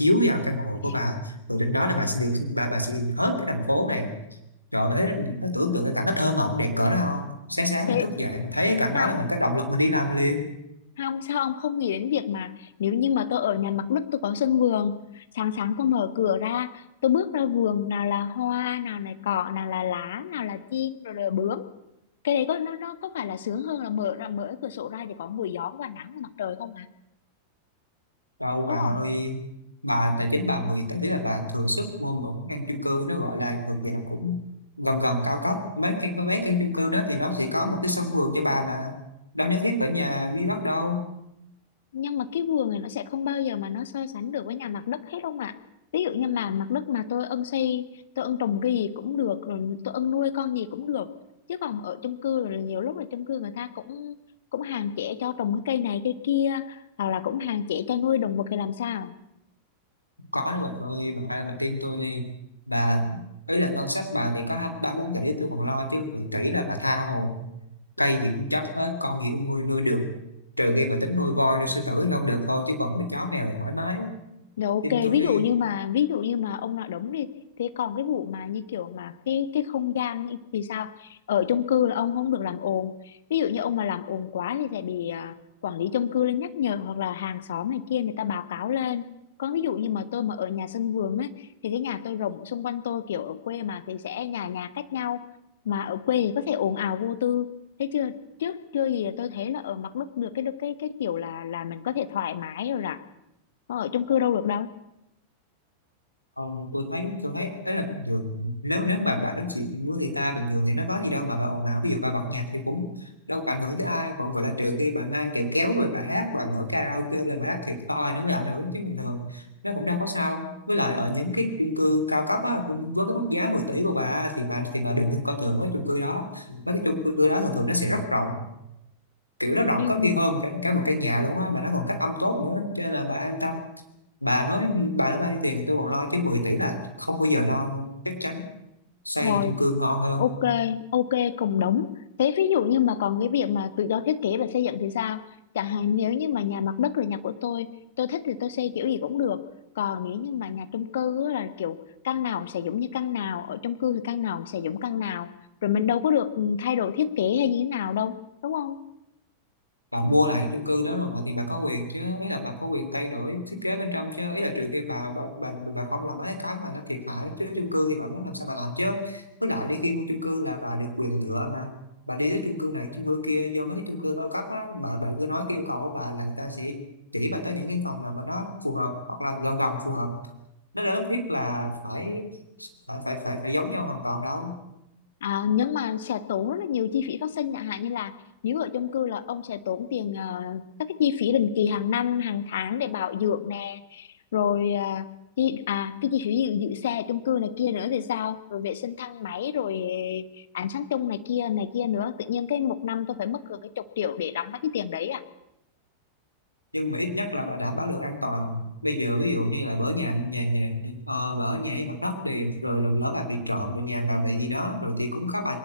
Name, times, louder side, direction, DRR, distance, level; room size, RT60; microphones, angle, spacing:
voice 1, 0.0-4.1 4.7-10.5 28.4-29.4 29.8-34.4 34.8-38.9 39.3-41.0 60.3-62.3 62.7-63.2 63.5-67.4 68.0-70.1 70.6-74.1 74.8-75.4 106.4-128.4 129.4-133.6 134.2-138.5 139.0-140.3 159.9-171.7 172.1-176.8 177.1-180.2 180.7-182.3 182.6-184.5 206.7-215.6, left 1 dB, 85° left, 6 dB, 3.1 m, -26 dB
voice 2, 11.0-21.7 22.2-26.9 28.7-29.0 41.9-45.5 45.9-47.9 48.2-51.1 51.5-54.2 54.5-59.2 74.6-85.3 85.6-89.0 89.4-95.2 95.6-97.5 97.8-98.1 98.4-103.0 103.7-104.7 129.8-130.2 139.2-139.6 140.2-145.2 145.5-147.7 148.0-149.4 149.7-151.8 152.0-155.3 155.6-158.2 158.4-158.8 185.2-188.1 188.4-205.2, left 9 dB, 60° left, 13 dB, 1.4 m, -27 dB
21.0 x 19.0 x 8.2 m, 0.85 s
figure-of-eight pair, 90°, 0 cm